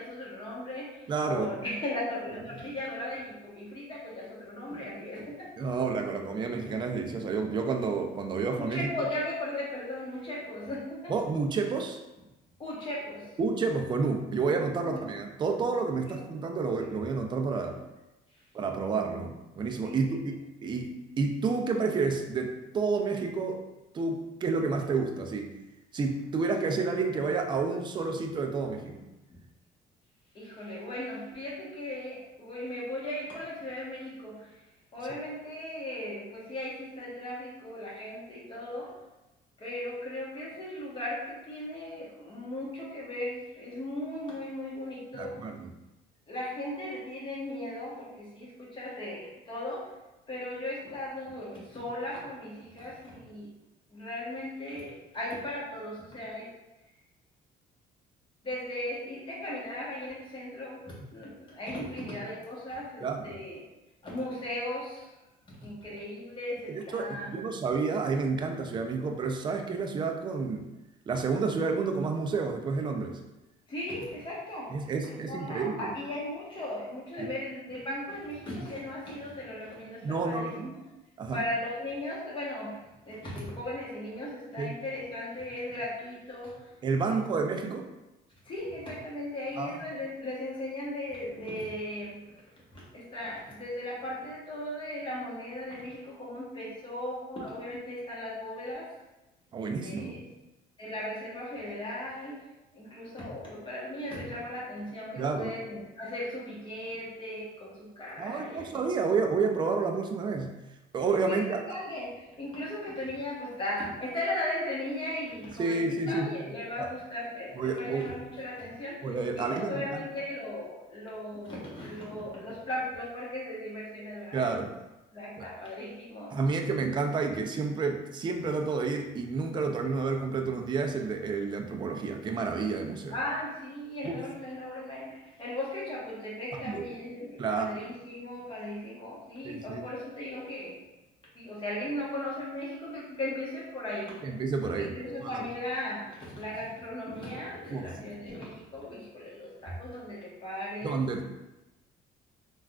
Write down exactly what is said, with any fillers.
es otro nombre, Claro. porque la, tor- la tortilla dorada y, co- y frita, pues ya es otro nombre, así es. No, la, la comida mexicana es deliciosa. Yo, yo cuando, cuando viajo a México. Uchepos, ya me acordé, perdón, muchepos. Oh, muchepos. Uchepos. Uchepos con U. Yo voy a anotarlo también. Todo, todo lo que me estás contando lo, voy lo voy a anotar para, para probarlo. Buenísimo. ¿Y, tú- y, y, y tú qué prefieres? De todo México, ¿tú qué es lo que más te gusta? Si, si tuvieras que decir a alguien que vaya a un solo sitio de todo México. Híjole, bueno, fíjate que voy- me voy a ir por la Ciudad de México. Sí. Obviamente, pues sí, ahí sí está el tráfico, la gente y todo, pero creo que es el lugar que tiene mucho que ver, es muy, muy, muy De bonito. acuerdo. La gente le tiene miedo porque sí escuchas de todo, pero yo he estado sola con mis hijas y realmente hay para todos, o sea, hay desde irte a caminar ahí en el centro, hay infinidad de cosas, Ya. este, museos increíbles, De hecho, está... yo no sabía, a mí me encanta Ciudad de México, pero ¿sabes que es la ciudad con la segunda ciudad del mundo con más museos después de Londres? Sí, exacto. Es, es, es Está, increíble. y hay mucho, mucho de ver. El, el Banco de México, si no ha sido, te lo recomiendo, está No, no, no, padrísimo. no. Para Ajá. los niños, bueno, este, jóvenes y niños, está Sí. interesante, es gratuito. ¿El Banco de México? Sí, exactamente, ahí es Ah, donde les enseñan de, de está desde la parte de todo de la moneda de México, cómo empezó, obviamente están las bóvedas ah, buenísimo. este, de la Reserva Federal, incluso pues, para los niños les llama la atención que Claro. pueden hacer su billete con su Ah, cara y no así. sabía, voy a, voy a probarlo la próxima vez. Sí, Obviamente, está padre. Incluso que tu niña pues está, está en la edad entre niña y sí, sí, jovencita, y sí. le va a Ah, gustar, te, voy te a- va a llamar voy- mucho la atención. voy a- Y a mí pues me encanta. obviamente lo, lo, lo- los, par- los parques de diversiones, ¿verdad? Claro. Está, está padrísimo. A mí el que me encanta y que siempre, siempre trato de ir y nunca lo termino de ver completo en un día es el de, el de antropología. Qué maravilla de museo. Ah, sí, Uf, enorme, enorme. El bosque de Chapultepec también, también, claro. padrísimo, padrísimo. Sí, Sí, por sí. eso te digo que, digo, si alguien no conoce México, que, que empiece por ahí. Empiece por Porque ahí. incluso Wow. también la, la gastronomía de la Uf. Ciudad de México, híjole, los tacos donde te pares. ¿Dónde?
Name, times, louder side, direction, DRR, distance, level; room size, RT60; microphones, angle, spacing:
voice 1, 0.0-5.2 8.6-11.1 12.6-13.3 14.8-15.0 16.1-16.2 19.8-20.0 30.3-34.6 34.9-38.9 39.6-45.4 46.3-49.9 50.3-53.5 53.9-56.5 58.4-63.6 64.0-65.1 65.5-67.3 73.7-74.7 75.0-80.8 81.3-86.7 87.0-87.1 88.4-92.2 92.7-98.9 99.7-100.2 100.8-102.4 102.7-108.8 111.2-124.6 125.1-126.3 133.1-140.8 141.3-144.4 144.8-151.0, left 1 dB, 30° left, -6 dB, 1.2 m, -37 dB
voice 2, 1.1-1.5 5.6-8.9 11.1-12.0 13.4-17.8 18.5-23.6 23.9-25.6 25.9-29.0 45.2-45.7 63.0-63.3 66.7-70.6 71.1-73.2 74.7-75.9 77.2-77.3 80.0-80.7 81.2-81.4 84.6-84.7 86.8-87.9 89.6-89.7 99.5-100.2 105.2-105.5 108.2-110.5 110.9-111.6 115.6-116.3 116.8-116.9 117.6-118.1 119.0-120.0 124.3-124.7 126.3-133.2 134.0-134.2 136.6-136.8 137.4-137.7 139.4-139.8 144.2-145.5 147.7-147.9 150.8-151.2, right 4 dB, 25° right, 4 dB, 0.3 m, -30 dB
3.4 x 2.3 x 2.4 m, 1.0 s
cardioid pair, 105°, 17 cm